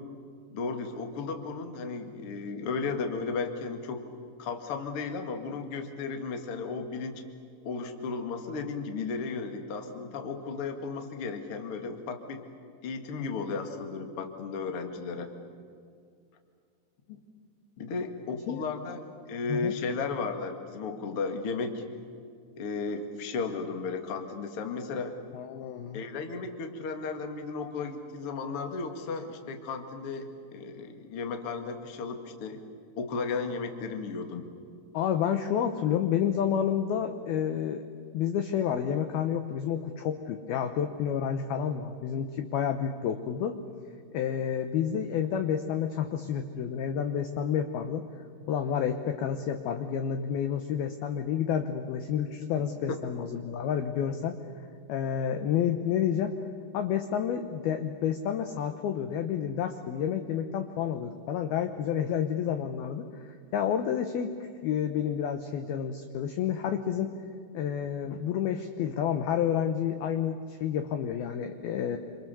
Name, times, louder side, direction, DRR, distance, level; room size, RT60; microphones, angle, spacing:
voice 1, 0.5-4.0 4.4-7.2 7.6-12.4 12.8-15.3 17.1-17.2 17.8-21.8 22.6-25.1 25.9-32.6 33.0-34.5 52.9-53.0, left 4 dB, 50° left, 5 dB, 1.7 m, -34 dB
voice 2, 25.3-26.0 34.9-37.8 38.1-43.6 44.1-48.1 48.5-54.4 54.9-56.4 56.7-64.3 64.6-67.1 67.5-72.0, left 8 dB, 75° left, 7 dB, 2.3 m, -30 dB
27.0 x 26.5 x 7.1 m, 2.3 s
omnidirectional pair, 5.7 m